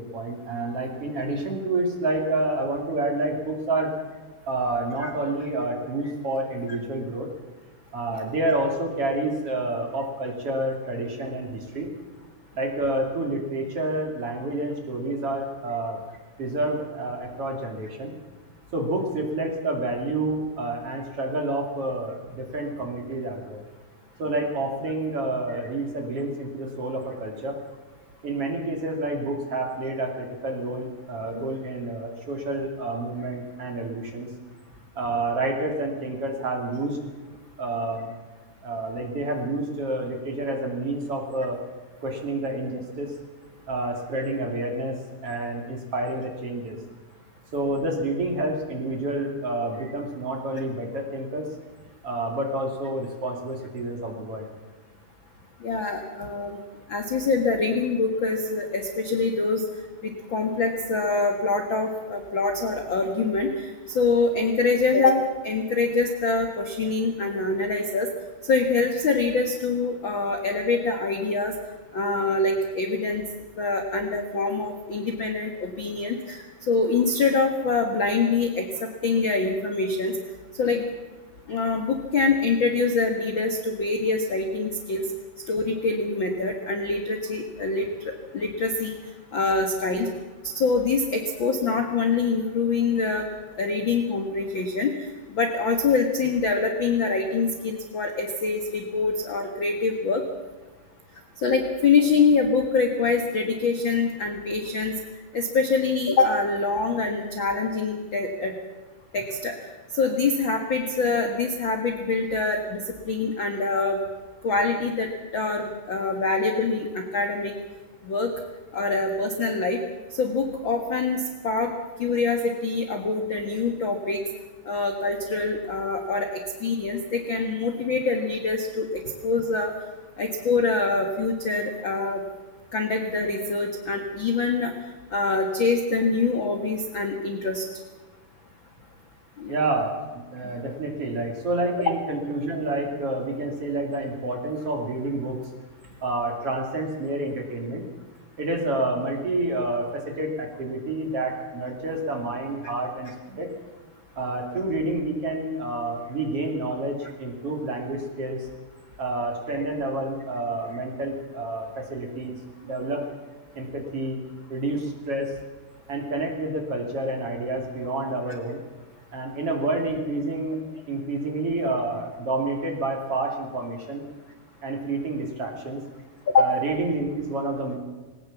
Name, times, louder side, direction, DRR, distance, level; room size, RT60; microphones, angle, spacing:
voice 1, 0.0-3.9 4.5-7.3 7.9-11.9 12.5-16.0 16.4-18.2 18.7-23.6 24.2-27.6 28.2-34.3 34.9-37.0 37.6-38.1 38.6-41.6 42.0-43.1 43.7-46.8 47.5-51.5 52.0-54.5 139.5-145.4 146.0-147.8 148.4-153.5 154.2-158.5 159.0-163.1 163.5-165.3 165.9-168.6 169.1-174.0 174.6-175.8 176.4-177.8, right 2 dB, 40° right, 3 dB, 3.2 m, -29 dB
voice 2, 55.6-56.6 56.9-59.6 60.0-63.7 63.9-68.1 68.5-71.5 71.9-73.2 73.6-80.1 80.6-80.8 81.5-85.0 85.5-89.0 89.3-90.1 90.5-93.2 93.6-94.9 95.3-100.2 101.4-104.9 105.3-108.5 109.1-109.5 109.9-112.8 113.1-114.0 114.4-115.1 115.3-117.5 118.1-118.3 118.7-119.8 120.2-121.7 122.0-124.2 124.7-129.7 130.2-132.2 132.7-134.7 135.1-137.6 139.4-139.5 176.3-176.5, left 4 dB, 50° left, 5 dB, 1.4 m, -24 dB
20.0 x 19.0 x 7.2 m, 1.3 s
omnidirectional pair, 4.7 m